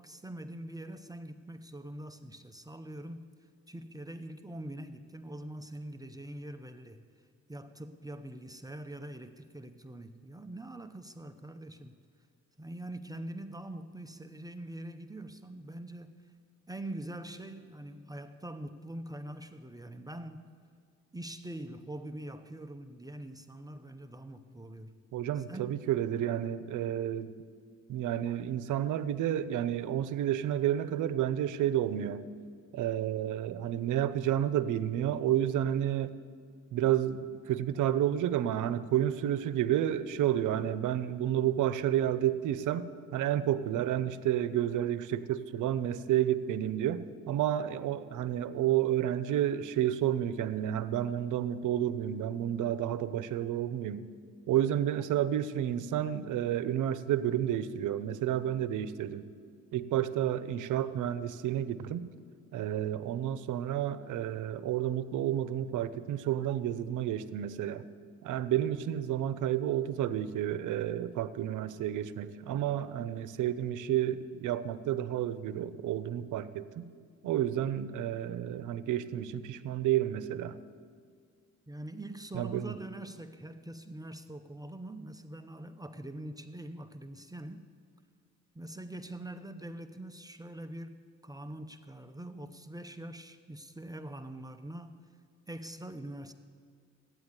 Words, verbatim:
istemediğin bir yere sen gitmek zorundasın işte. Sallıyorum, Türkiye'de ilk on bine gittin. O zaman senin gideceğin yer belli. Ya tıp, ya bilgisayar, ya da elektrik elektronik. Ya ne alakası var kardeşim? Sen yani kendini daha mutlu hissedeceğin bir yere gidiyorsan bence en güzel şey, hani hayatta mutluluğun kaynağı şudur. Yani ben iş değil, hobimi yapıyorum diyen insanlar bence daha mutlu oluyor. Hocam Sen tabii ki öyledir yani. Ee, yani insanlar bir de yani on sekiz yaşına gelene kadar bence şey de olmuyor. Ee, hani ne yapacağını da bilmiyor. O yüzden hani biraz kötü bir tabir olacak ama hani koyun sürüsü gibi şey oluyor. Hani ben bununla bu başarıyı elde ettiysem hani en popüler, en işte gözlerde yüksekte tutulan mesleğe gitmeliyim diyor. Ama o hani o öğrenci şeyi sormuyor kendine. Hani ben bunda mutlu olur muyum? Ben bunda daha da başarılı olur muyum? O yüzden mesela bir sürü insan e, üniversitede bölüm değiştiriyor. Mesela ben de değiştirdim. İlk başta inşaat mühendisliğine gittim. Ee, ondan sonra e, orada mutlu olmadığımı fark ettim. Sonradan yazılıma geçtim mesela. Yani benim için zaman kaybı oldu tabii ki e, farklı üniversiteye geçmek. Ama hani sevdiğim işi yapmakta daha özgür olduğumu fark ettim. O yüzden e, hani geçtiğim için pişman değilim mesela. Yani ilk sorumuza yani ben... dönersek, herkes üniversite okumalı mı? Mesela ben abi akademinin içindeyim, akademisyenim. Mesela geçenlerde devletimiz şöyle bir kanun çıkardı. otuz beş yaş üstü ev hanımlarına ekstra üniversite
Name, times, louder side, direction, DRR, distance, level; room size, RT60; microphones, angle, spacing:
voice 1, 0.0-3.3 3.7-7.1 7.5-12.0 12.6-16.3 16.7-20.5 21.1-25.0 25.4-25.8 81.7-87.6 88.5-95.0 95.5-96.3, right 1 dB, 10° right, 8 dB, 0.8 m, -44 dB
voice 2, 25.1-27.3 27.9-32.2 32.7-36.2 36.7-54.1 54.5-59.2 59.7-62.1 62.5-67.8 68.2-76.9 77.2-80.6 82.3-82.7, right 11 dB, 80° right, 14 dB, 0.8 m, -30 dB
15.0 x 9.6 x 9.8 m, 2.2 s
cardioid pair, 90°, 30 cm